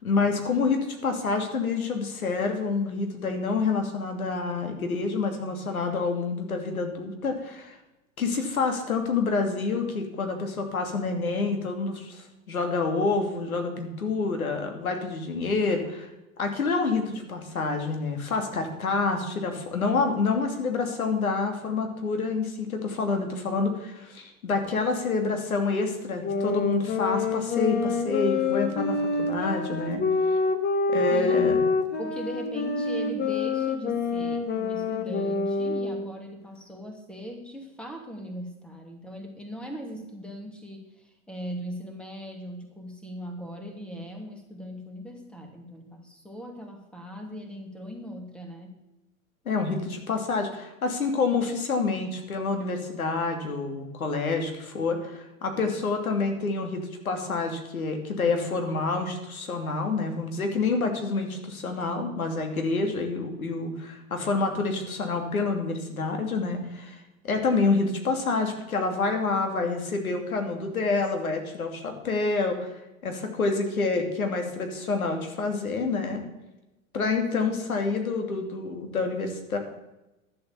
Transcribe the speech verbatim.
Mas como rito de passagem também a gente observa um rito daí não relacionado à igreja, mas relacionado ao mundo da vida adulta, que se faz tanto no Brasil, que quando a pessoa passa o neném, todo mundo joga ovo, joga pintura, vai pedir dinheiro. Aquilo é um rito de passagem, né? Faz cartaz, tira foto. Não a, não a celebração da formatura em si que eu tô falando, eu tô falando daquela celebração extra que todo mundo faz, passei, passei, vou entrar na faculdade, né? É... Porque de repente ele deixa de ser um estudante e agora ele passou a ser de fato um universitário. Então ele, ele não é mais estudante é, do ensino médio, de cursinho, agora ele é um estudante universitário. Então ele passou aquela fase e ele entrou em outra, né? É um rito de passagem. Assim como oficialmente pela universidade ou colégio que for, a pessoa também tem um rito de passagem que, é, que daí é formal, institucional, né? Vamos dizer que nem o batismo é institucional, mas a igreja e, o, e o, a formatura institucional pela universidade, né? É também um rito de passagem, porque ela vai lá, vai receber o canudo dela, vai atirar o chapéu, essa coisa que é, que é mais tradicional de fazer, né? Para então sair do, do, do, da universidade,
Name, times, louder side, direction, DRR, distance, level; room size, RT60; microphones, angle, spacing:
voice 1, 0.0-7.8 8.2-16.1 16.4-30.0 30.9-31.6 49.4-72.7 73.0-76.2 76.9-79.6, left 4 dB, 90° left, 4 dB, 2.8 m, -28 dB
sound 1, 26.2-36.2, left 4 dB, 25° left, 1.5 m, -27 dB
voice 2, 31.1-31.6 32.0-48.8 77.4-77.7, equal, ahead, 3 dB, 2.7 m, -39 dB
12.0 x 7.9 x 7.2 m, 0.95 s
hypercardioid pair, 105°, 42 cm